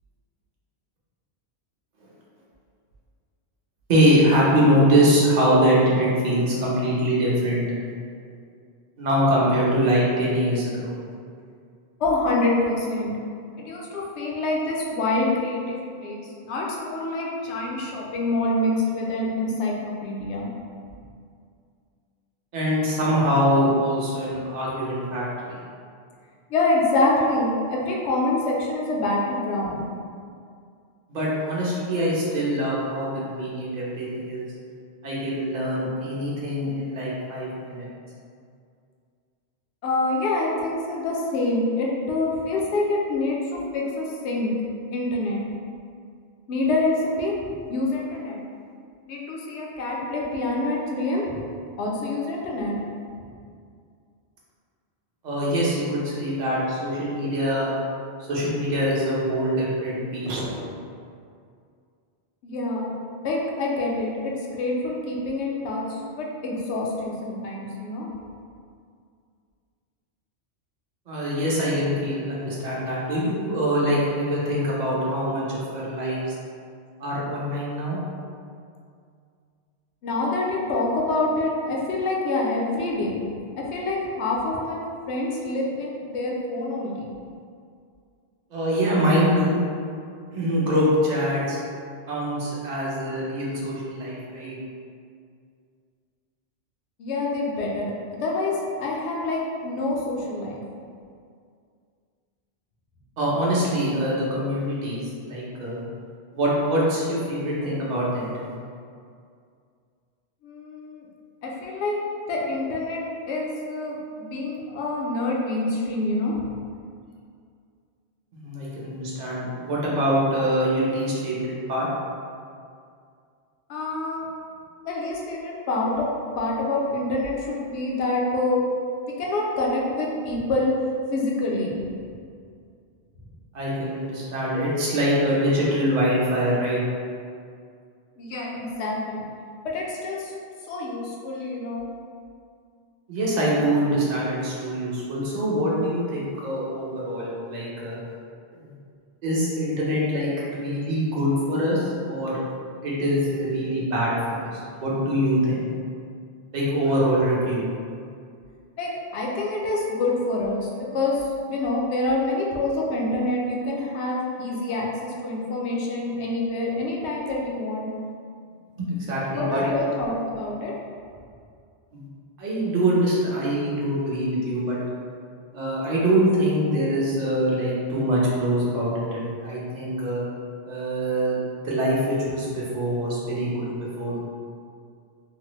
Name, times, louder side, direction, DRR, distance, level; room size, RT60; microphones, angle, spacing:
voice 1, 3.9-7.6 9.0-10.9 22.5-25.2 31.1-34.5 35.0-37.9 55.2-57.7 58.3-60.7 71.1-75.4 75.7-76.2 77.0-78.0 88.5-89.6 90.3-91.6 92.1-94.5 103.2-105.8 106.3-108.5 118.3-121.9 133.5-136.8 143.1-148.0 148.5-148.7 149.2-152.3 152.8-155.7 156.5-157.6 168.8-169.6 171.9-172.1 172.4-174.8 175.5-180.2 180.7-181.4 181.6-183.7 184.0-184.2, equal, 45° right, -6 dB, 0.7 m, -24 dB
voice 2, 12.0-13.2 13.6-20.5 26.5-29.8 39.8-44.5 44.9-45.4 46.5-47.4 47.7-48.4 49.0-51.4 51.8-52.8 62.4-62.9 63.2-65.8 66.1-68.1 80.0-83.2 83.6-84.8 85.1-87.1 97.0-98.5 98.8-100.6 110.4-111.1 111.4-112.0 112.3-116.3 123.7-124.3 124.9-126.1 126.4-128.6 129.1-130.7 131.1-131.8 138.2-139.3 139.6-140.3 140.7-141.8 158.8-167.9 169.4-170.7, left 2 dB, 90° left, -2 dB, 0.9 m, -26 dB
sound 1, 60.3-61.2, right 1 dB, 85° right, 0.9 m, -35 dB
3.2 x 2.0 x 3.0 m, 2.3 s
omnidirectional pair, 1.1 m